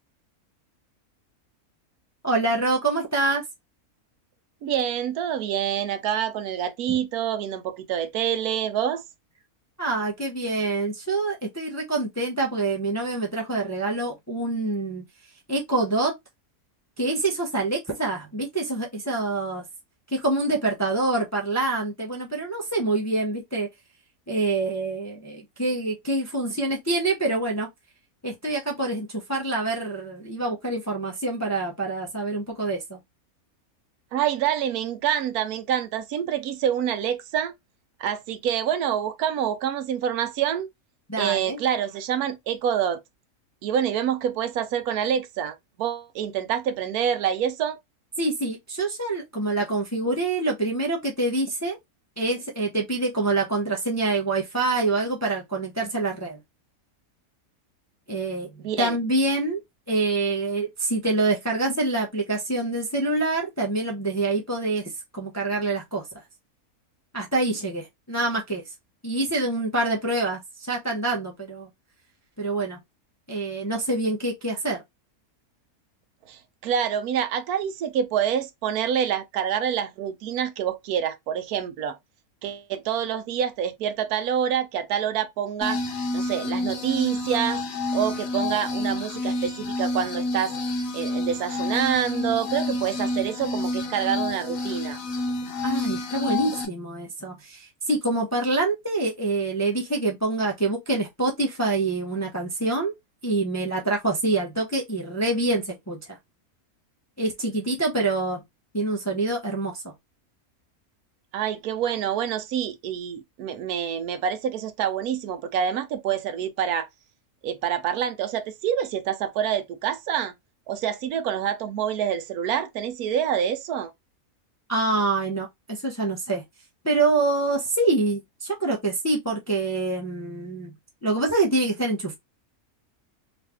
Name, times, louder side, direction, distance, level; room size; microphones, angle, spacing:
voice 1, 2.2-3.4 6.9-7.0 9.8-15.0 15.5-16.1 17.0-19.6 20.1-23.7 24.3-27.7 28.2-33.0 41.1-41.6 48.2-51.8 52.2-56.4 58.1-59.6 59.9-66.0 67.1-68.7 69.0-71.7 72.4-72.8 73.3-74.8 95.6-102.9 103.2-106.2 107.2-108.4 108.7-109.9 124.7-126.4 126.8-130.7 131.0-132.1, right 2 dB, 25° left, 0.4 m, -26 dB
voice 2, 4.6-9.0 34.1-37.5 38.0-40.7 41.2-43.0 43.6-47.8 58.6-59.0 76.3-82.0 82.4-85.8 86.1-87.6 87.9-90.5 90.9-95.0 111.3-116.9 117.4-120.3 120.7-123.9, right 9 dB, 90° right, 1.2 m, -27 dB
sound 1, 85.6-96.6, left 2 dB, 65° left, 1.2 m, -29 dB
3.1 x 2.5 x 3.3 m
omnidirectional pair, 1.5 m